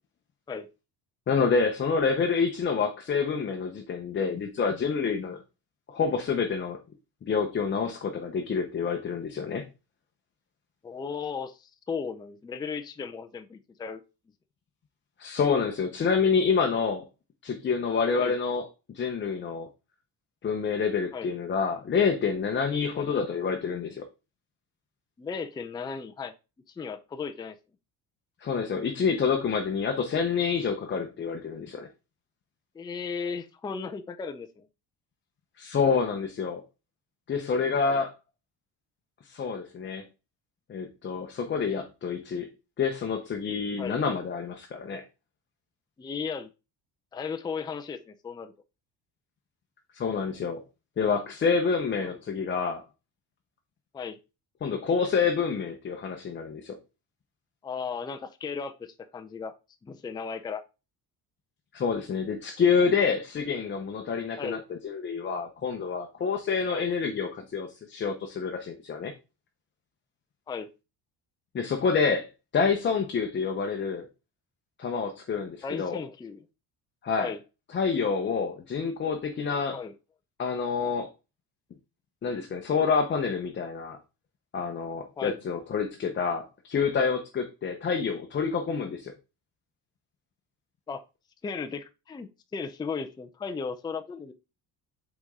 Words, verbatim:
はい。なので、そのレベルいちの惑星文明の時点で、実は人類のほぼ全ての病気を治すことができるって言われてるんですよね。おー、そうなんです。レベルいちでもう全部いけちゃうんですね。そうなんですよ。ちなみに今の地球の我はい。々の人類の文明レベルっていはい。うのがれいてんななにほどだと言われてるんですよ。れいてんななにん、はい。いちには届いてないですね。そうなんですよ。いちに届くまでにあとせんねん以上かかるって言われてるんですよね。ええー、そんなにかかるんですね。そうなんですよ。で、それはい。が、そうですね。えっと、そこでやっといち。で、その次はい。ななまでありますからね。いや、だいぶ遠い話ですね、そうなると。そうなんですよ。で、惑星文明の次が、はい。今度恒星文明っていう話になるんですよ。ああ、なんかスケールアップした感じがしますね、名前から。そうですね。で、地球で資源が物足りなくはい。なった人類は、今度は恒星のエネルギーを活用しようとするらしいんですよね。はい。で、そこで、大損球と呼ばれる玉を作るんですけ大損ど、球。はい。はい。太陽を人工的な、はい。あの、何ですかね、ソーラーパネルみたいな、あの、はい。やつを取り付けた球体を作って太陽を取り囲むんですよ。あ、スケールでかい、スケールすごいですね。太陽、ソーラーパネル。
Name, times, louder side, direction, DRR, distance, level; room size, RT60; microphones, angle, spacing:
voice 1, 1.3-5.4 5.9-6.8 7.2-9.6 15.2-17.0 17.4-18.6 18.9-19.7 20.4-24.1 28.4-31.9 35.6-36.6 37.3-38.1 39.3-40.0 40.7-42.5 42.8-45.0 49.9-50.6 51.0-52.8 54.6-56.7 61.7-69.1 71.5-72.3 72.5-74.0 74.8-76.0 77.0-77.3 77.7-79.8 80.4-81.1 82.2-84.0 84.5-89.1, left 5 dB, 30° left, 4 dB, 0.8 m, -27 dB
voice 2, 10.8-14.0 18.2-18.3 21.1-21.3 22.9-23.1 25.2-26.3 26.8-27.6 32.7-34.7 37.8-38.0 43.8-44.0 46.0-46.5 47.1-48.5 52.0-52.2 53.9-54.2 57.6-59.5 59.8-60.6 64.4-64.6 66.7-66.9 70.5-70.7 75.6-76.4 77.2-77.4 79.7-79.9 85.2-85.4 90.9-91.0 91.4-94.3, left 5 dB, 10° left, 7 dB, 0.4 m, -36 dB
7.9 x 4.2 x 3.6 m, 0.28 s
cardioid pair, 170°, 39 cm